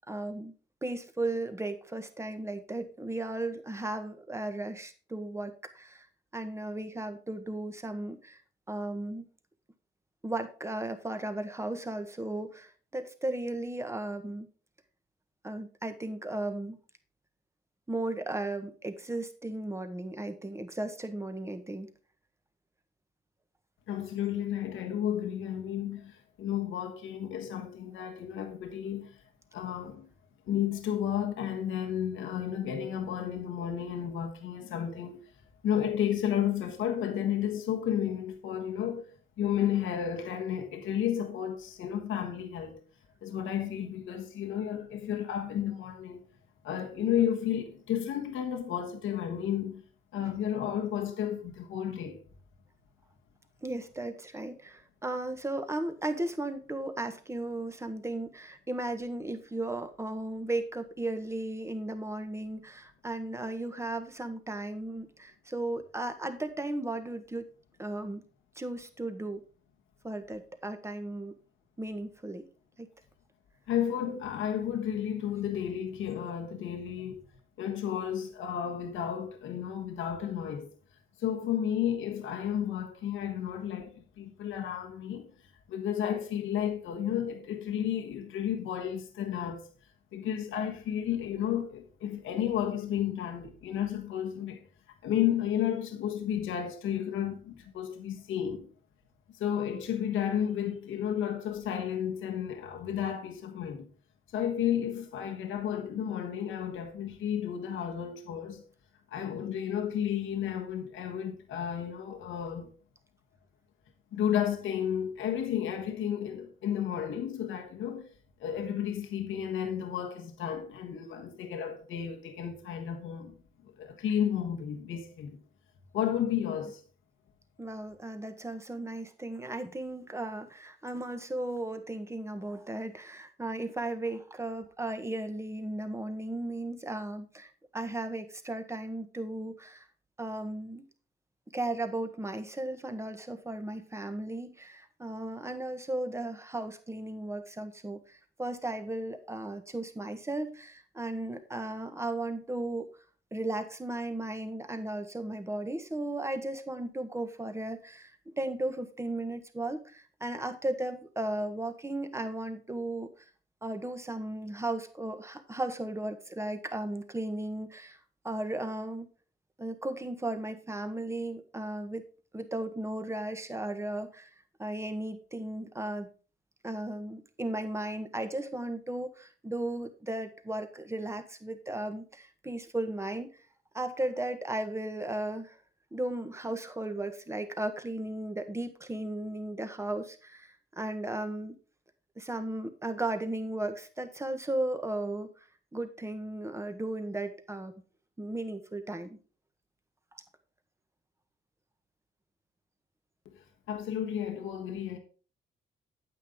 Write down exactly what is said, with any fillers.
um, peaceful breakfast time like that. We all have a rush to work, and uh, we have to do some um, work uh, for our house also. That's the really um, uh, I think um, more um, existing morning. I think exhausted morning. I think. Absolutely right. I do agree. I mean, you know, working is something that, you know, everybody uh, needs to work, and then, uh, you know, getting up early in the morning and working is something, you know, it takes a lot of effort, but then it is so convenient for, you know, human health, and it, it really supports, you know, family health, is what I feel, because, you know, you're, if you're up in the morning, uh, you know, you feel different kind of positive. I mean, uh, you're all positive the whole day. Yes, that's right. Uh, so um, I just want to ask you something. Imagine if you uh, wake up early in the morning and uh, you have some time. So uh, at the time, what would you um, choose to do for that uh, time meaningfully like that? I would I would really do the daily ca- uh, the daily, you know, chores uh, without, you know, without a noise. So for me, if I am working, I do not like people around me, because I feel like, uh, you know, it, it really it really boils the nerves, because I feel, you know, if any work is being done, you're not supposed to be. I mean, you're not supposed to be judged, or you're not supposed to be seen, so it should be done with, you know, lots of silence, and uh, with our peace of mind. So I feel if I get up early in the morning, I would definitely do the household chores. I would, you know, clean. I would I would uh, you know uh, do dusting, everything, everything in, in the morning, so that, you know, uh, everybody's sleeping, and then the work is done, and once they get up, they they can find a home, a clean home, ba- basically. What would be yours? Well, uh, that's also nice thing. I think uh, I'm also thinking about that. Uh, if I wake up uh, early in the morning, means uh, I have extra time to um, care about myself and also for my family, uh, and also the house cleaning works also. First I will uh, choose myself, and uh, I want to relax my mind and also my body, so I just want to go for a ten to fifteen minutes walk. And after the uh, walking I want to uh, do some house household works like um, cleaning or um, uh, cooking for my family uh, with without no rush or uh, uh, anything uh, um, in my mind. I just want to do that work relax with um, peaceful mind. After that I will uh, do household works like uh, cleaning the deep cleaning the house, and um, some uh, gardening works. That's also a good thing uh, do in that uh, meaningful time. Absolutely, I do agree.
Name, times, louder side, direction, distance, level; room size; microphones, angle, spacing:
voice 1, 0.1-0.5 0.8-6.1 6.3-8.4 8.7-9.3 10.2-14.5 15.4-16.8 17.9-21.9 53.6-67.5 67.8-68.2 68.5-69.4 70.0-71.3 71.8-72.5 72.8-72.9 127.6-139.9 140.2-140.8 141.5-152.9 153.3-163.1 163.6-168.0 168.2-169.1 169.6-172.1 172.3-174.3 174.6-176.1 176.6-183.3 183.7-185.6 185.9-191.6 192.2-195.3 195.7-197.8 198.2-199.2 200.1-200.2, right 2 dB, 15° right, 1.4 m, -35 dB
voice 2, 23.9-29.2 29.5-30.0 30.5-35.2 35.6-39.1 39.4-42.8 43.2-46.3 46.6-49.8 50.1-52.2 73.7-77.3 77.6-80.8 81.2-85.3 85.7-89.7 90.1-94.6 95.0-98.7 99.3-103.9 104.3-108.6 109.1-112.7 114.1-118.1 118.4-123.4 123.6-125.4 125.9-126.8 203.3-205.0, left 9 dB, 80° left, 1.4 m, -32 dB
9.2 x 8.4 x 3.8 m
cardioid pair, 90°, 20 cm